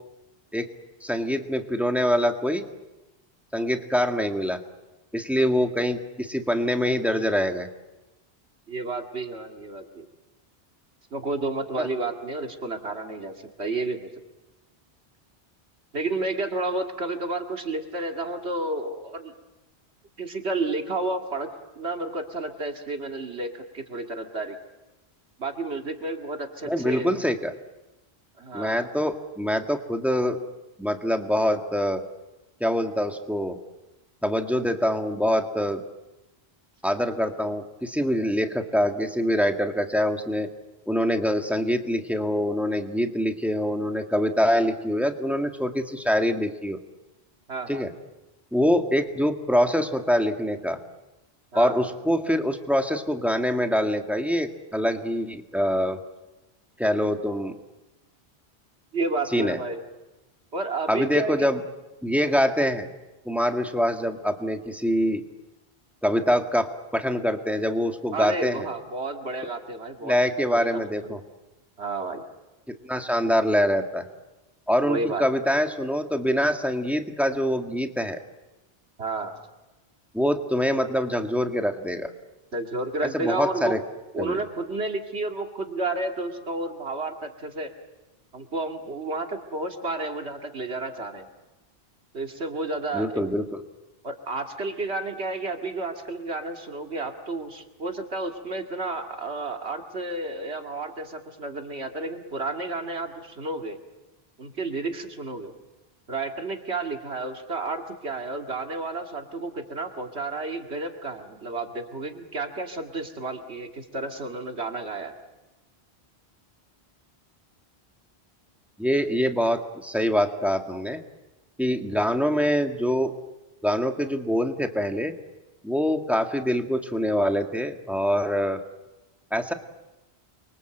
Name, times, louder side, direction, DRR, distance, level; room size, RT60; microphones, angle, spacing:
voice 1, 1.0-2.7 3.5-4.6 5.1-7.7 11.8-11.9 26.7-27.5 28.5-30.4 30.8-32.0 32.6-33.6 34.2-35.8 36.8-40.5 40.9-46.8 47.7-47.9 48.5-50.8 51.5-56.0 56.8-57.5 59.3-59.6 60.9-61.6 62.0-62.9 63.2-65.2 66.0-68.7 70.0-71.2 72.7-74.0 74.7-78.2 80.1-82.1 83.1-83.8 84.2-84.4 92.9-93.6 118.8-121.0 121.6-123.1 123.6-125.1 125.6-128.6 129.3-129.5, equal, ahead, 5 dB, 1.7 m, -24 dB
voice 2, 8.7-10.1 11.1-14.1 15.9-19.3 20.2-21.5 21.8-24.6 25.4-27.1 28.4-28.9 47.5-47.9 51.5-51.9 58.9-59.8 60.5-61.4 68.1-71.2 71.8-72.2 74.8-75.3 79.0-79.4 82.5-83.8 84.1-87.7 88.3-91.3 92.1-93.2 94.0-103.8 104.4-105.5 106.1-115.1, right 2 dB, 80° right, 4 dB, 2.4 m, -31 dB
29.5 x 24.0 x 7.9 m, 1.1 s
omnidirectional pair, 1.1 m